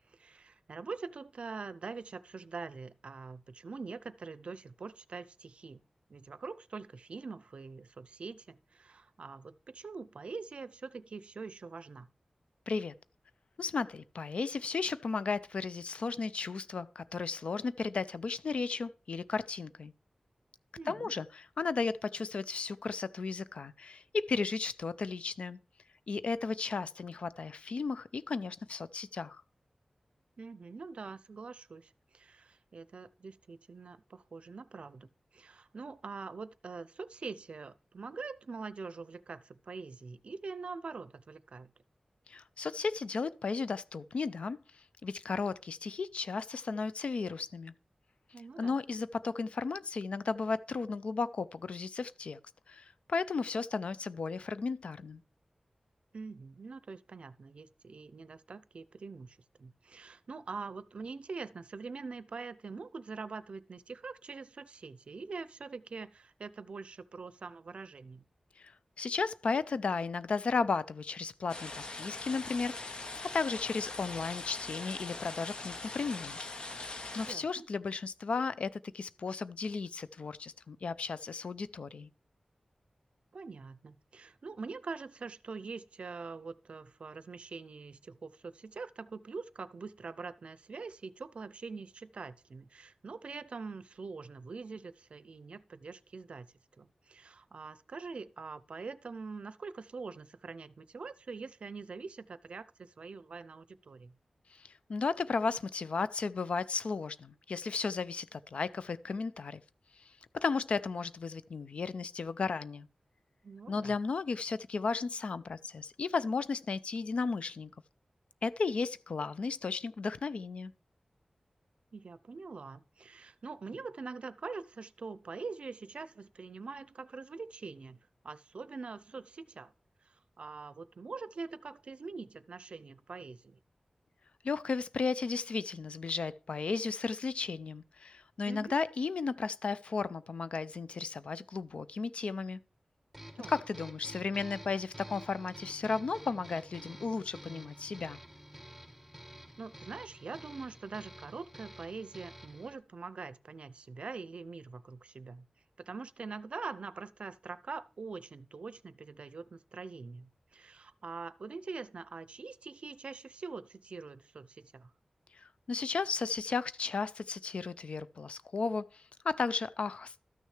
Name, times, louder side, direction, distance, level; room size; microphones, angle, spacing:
voice 1, 0.1-5.8 6.1-12.1 20.8-21.1 30.4-35.1 35.3-41.7 48.3-48.8 56.1-68.2 77.2-77.7 83.3-104.1 113.4-113.9 121.9-128.0 128.2-129.7 130.4-133.6 138.5-138.7 143.4-143.5 149.6-155.5 155.9-164.9, right 4 dB, 70° right, 0.5 m, -44 dB
voice 2, 13.6-19.9 20.9-25.6 26.1-29.4 42.3-44.6 45.0-47.7 48.6-52.4 52.7-55.2 68.6-68.7 69.0-72.9 73.2-76.4 76.7-82.1 104.6-109.6 110.3-112.9 113.7-117.7 118.4-120.7 134.4-142.6 143.4-148.2 165.4-170.2, left 4 dB, 75° left, 0.4 m, -34 dB
sound 1, 71.5-77.3, left 2 dB, 55° left, 0.9 m, -42 dB
sound 2, 143.1-152.7, equal, ahead, 1.7 m, -50 dB
13.0 x 6.4 x 3.2 m
wide cardioid pair, 70°, 2 cm